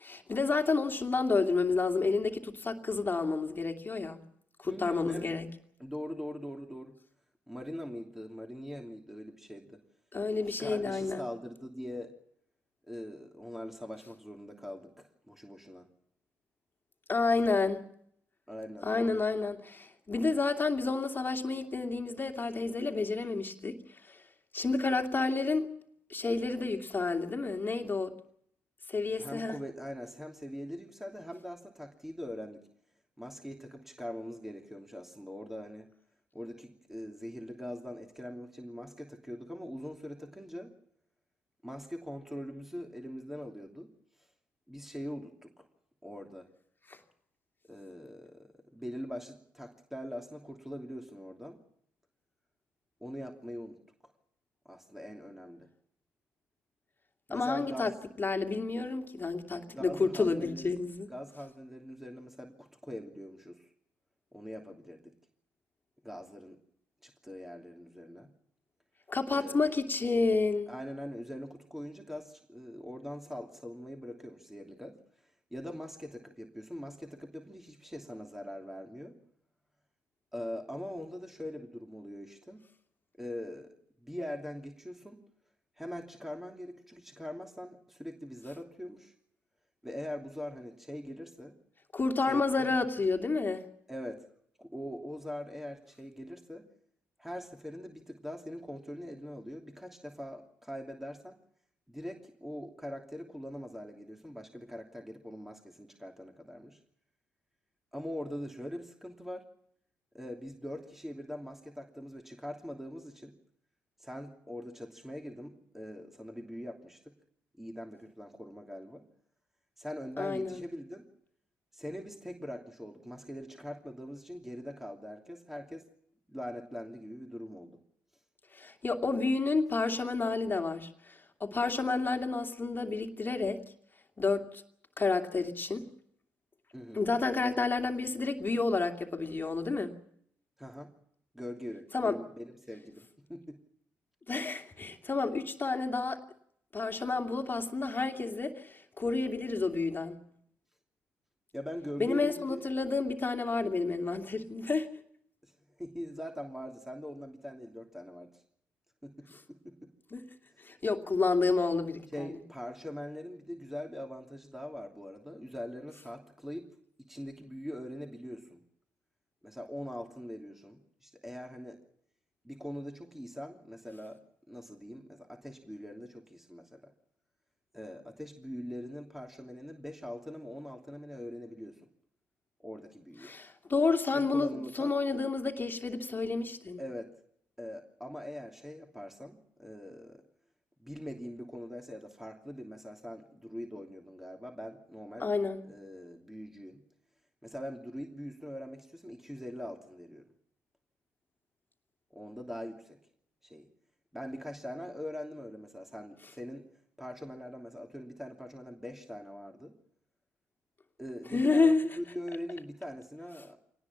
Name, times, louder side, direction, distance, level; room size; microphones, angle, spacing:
voice 1, 0.0-4.2 4.6-5.5 10.1-11.2 17.1-17.8 18.8-23.8 24.1-24.2 24.5-25.7 26.1-28.1 28.9-29.6 46.9-47.0 57.3-57.9 58.2-61.1 69.1-70.7 91.9-93.6 120.2-120.6 128.5-133.6 134.2-134.6 135.0-135.9 136.9-140.0 141.9-142.1 144.3-146.2 146.7-150.2 152.0-154.9 160.1-160.2 160.6-162.4 183.2-186.8 195.2-195.6 211.3-211.8, left 3 dB, 30° left, 2.5 m, -30 dB
voice 2, 4.6-5.4 5.8-7.0 7.5-9.8 10.5-12.1 12.9-15.9 18.5-19.2 29.2-32.6 33.2-35.9 36.3-40.7 41.6-43.9 44.7-45.5 46.0-46.5 47.7-51.6 53.0-53.8 54.6-55.7 57.3-58.0 59.7-60.8 61.1-63.7 64.3-65.0 66.0-66.6 67.0-68.3 69.3-69.6 70.7-79.2 80.3-82.6 83.2-83.7 84.0-85.2 85.8-89.1 89.8-91.6 92.3-92.9 93.2-93.3 93.9-94.2 94.6-96.7 97.2-101.4 101.9-106.8 107.9-109.5 110.1-113.3 114.0-117.1 117.6-119.1 119.8-121.1 121.7-125.9 126.3-127.8 136.7-137.0 140.6-140.9 141.3-143.6 151.5-152.6 155.4-155.5 155.8-158.4 159.0-159.9 162.1-166.7 167.0-168.6 169.4-171.8 172.4-174.2 174.5-176.9 177.7-181.8 182.6-183.3 184.1-185.0 186.8-187.1 187.6-190.2 190.8-195.3 195.7-196.8 197.4-200.2 202.1-203.0 203.4-203.7 204.1-206.7 207.0-209.8 211.0-213.6, equal, 5° right, 2.9 m, -42 dB
25.0 x 19.0 x 7.2 m
hypercardioid pair, 50°, 7 cm